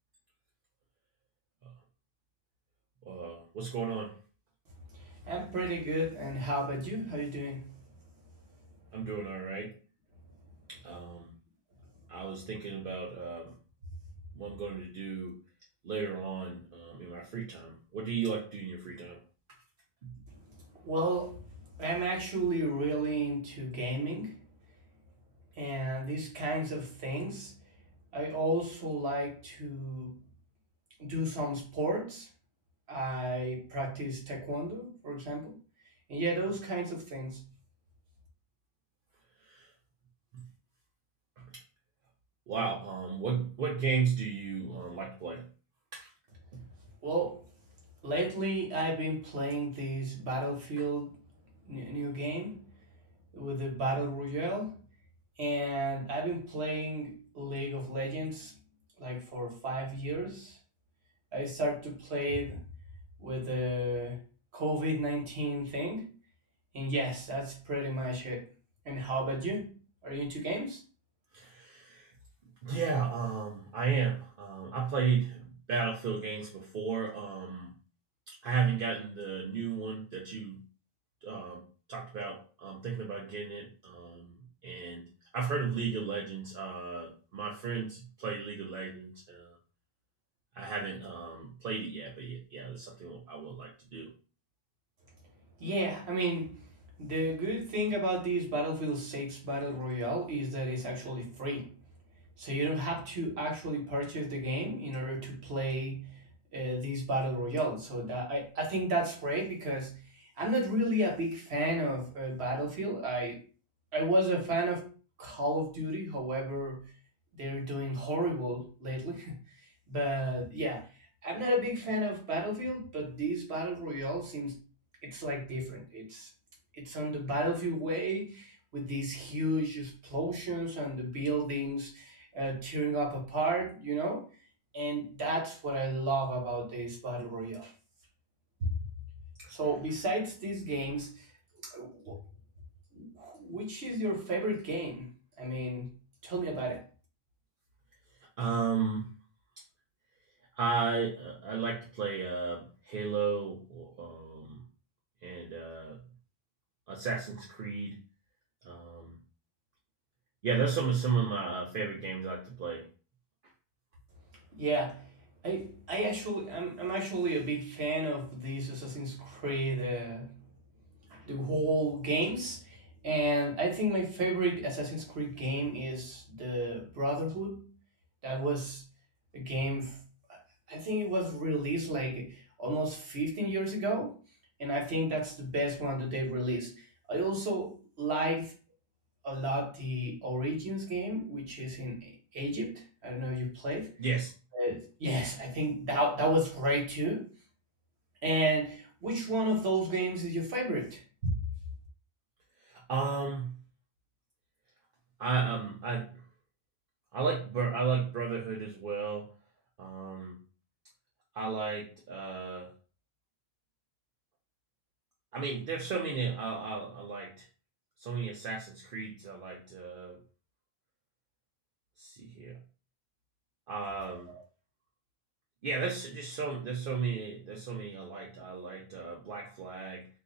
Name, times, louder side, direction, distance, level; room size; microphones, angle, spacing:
voice 1, 3.0-4.2 8.9-9.7 10.7-11.3 12.1-13.5 14.3-15.4 15.8-19.2 20.0-20.1 39.4-39.7 40.3-40.4 41.4-41.6 42.5-45.5 45.9-46.1 46.5-46.6 71.3-72.1 72.6-77.7 78.3-80.6 81.2-84.4 84.6-85.1 85.3-89.6 90.5-94.1 139.4-139.5 148.4-149.1 150.6-154.6 155.2-156.0 156.9-158.0 158.6-159.2 160.4-162.9 194.0-194.3 202.6-203.6 205.2-206.2 207.1-209.3 209.8-210.4 211.3-212.7 215.3-217.5 218.0-220.2 222.0-222.6 223.7-224.3 225.6-230.1, right 5 dB, 60° right, 0.8 m, -34 dB
voice 2, 5.3-7.8 20.8-21.4 21.8-24.4 25.6-27.5 28.1-30.2 31.0-32.3 32.9-35.6 36.1-37.4 47.0-47.4 48.0-51.1 51.7-52.7 53.3-54.8 55.4-58.5 59.0-60.6 61.3-62.6 63.2-64.2 64.5-66.1 66.7-68.5 68.8-69.8 70.0-70.8 95.6-96.6 97.0-101.7 102.4-106.2 106.5-113.4 113.9-114.9 115.2-116.9 117.4-119.4 119.9-120.8 121.2-124.6 125.0-126.3 126.7-134.2 134.7-137.7 138.6-138.7 139.5-141.3 141.6-142.2 142.9-145.1 145.4-145.9 146.2-146.8 164.6-165.1 165.4-170.4 171.1-172.8 173.0-177.7 178.2-178.8 179.3-180.0 180.3-180.4 180.7-184.1 184.6-188.5 189.2-193.9 194.5-197.3 198.2-201.3, right 1 dB, 85° right, 1.2 m, -32 dB
2.6 x 2.4 x 3.8 m
omnidirectional pair, 1.1 m